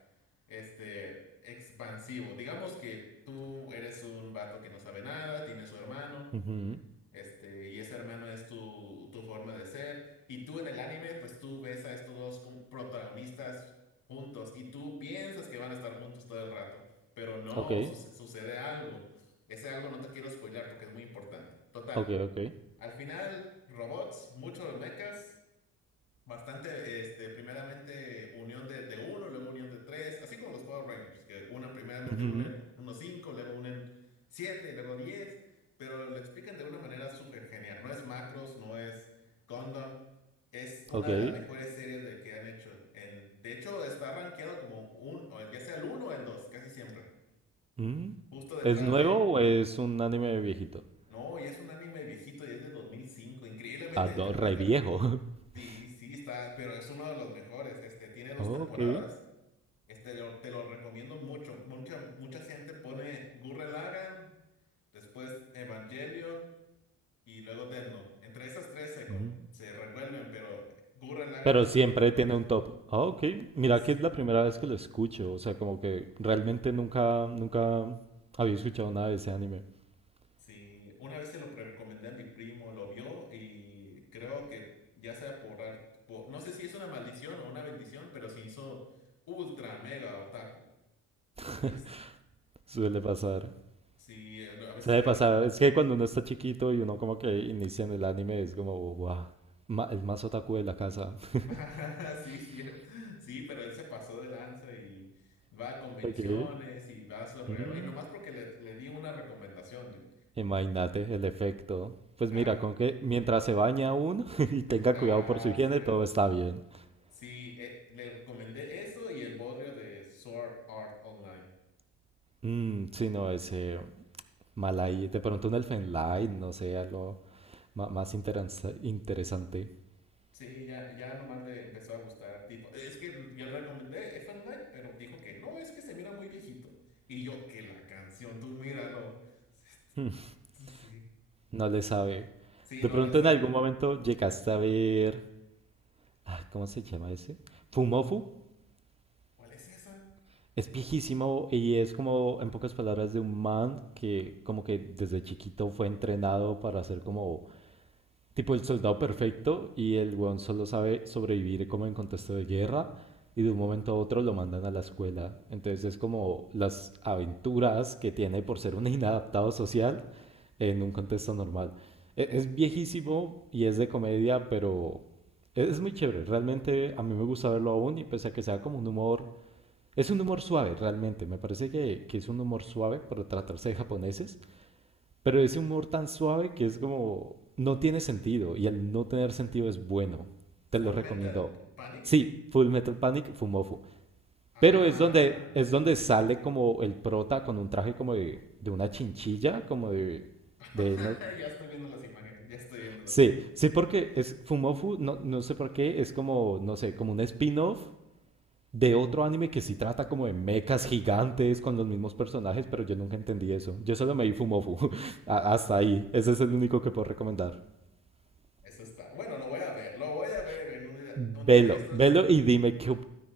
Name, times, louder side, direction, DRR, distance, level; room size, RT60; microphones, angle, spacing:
voice 1, 0.5-1.1 1.4-3.0 3.3-6.3 7.1-10.0 10.3-13.7 14.1-16.8 17.2-19.0 19.5-21.5 21.7-22.0 22.8-25.3 26.3-33.8 34.3-35.3 35.8-39.0 39.5-39.9 40.5-47.0 48.3-49.2 51.1-54.7 55.5-59.1 59.9-64.3 64.9-66.5 67.3-70.7 71.0-72.0 80.5-84.6 85.0-85.8 86.1-88.8 89.3-90.6 91.6-91.8 94.0-95.2 101.5-105.0 105.5-110.0 112.3-112.5 114.9-116.0 117.1-121.5 130.3-136.7 137.1-139.1 139.6-139.8 140.6-141.0 142.7-143.4 149.4-150.0 190.8-191.5 191.8-192.0 194.5-195.4 200.6-203.2 218.6-222.0, left 4 dB, 75° left, 1 dB, 2.6 m, -42 dB
voice 2, 6.3-6.8 17.6-17.9 22.0-22.5 32.1-32.5 40.9-41.3 47.8-48.1 48.6-50.8 54.0-55.2 55.6-55.8 58.4-59.0 69.1-69.4 71.5-78.0 78.4-79.6 91.4-92.2 92.7-93.5 94.8-99.3 99.7-101.6 106.0-106.5 107.5-107.9 110.4-111.9 112.2-116.8 122.4-123.9 124.6-127.1 127.4-129.7 140.0-140.3 140.7-140.9 141.5-142.3 142.8-145.2 146.3-147.4 147.7-148.2 150.6-157.6 158.4-163.1 163.4-170.3 170.6-171.9 172.2-175.0 175.6-179.3 180.0-184.3 185.3-187.3 187.6-190.2 190.7-191.5 192.1-192.3 192.5-193.7 194.6-200.2 200.7-201.2 203.1-207.9 208.7-217.5 221.2-223.0, right 4 dB, 20° right, 11 dB, 0.4 m, -29 dB
13.0 x 12.5 x 2.3 m, 0.90 s
cardioid pair, 90°, 30 cm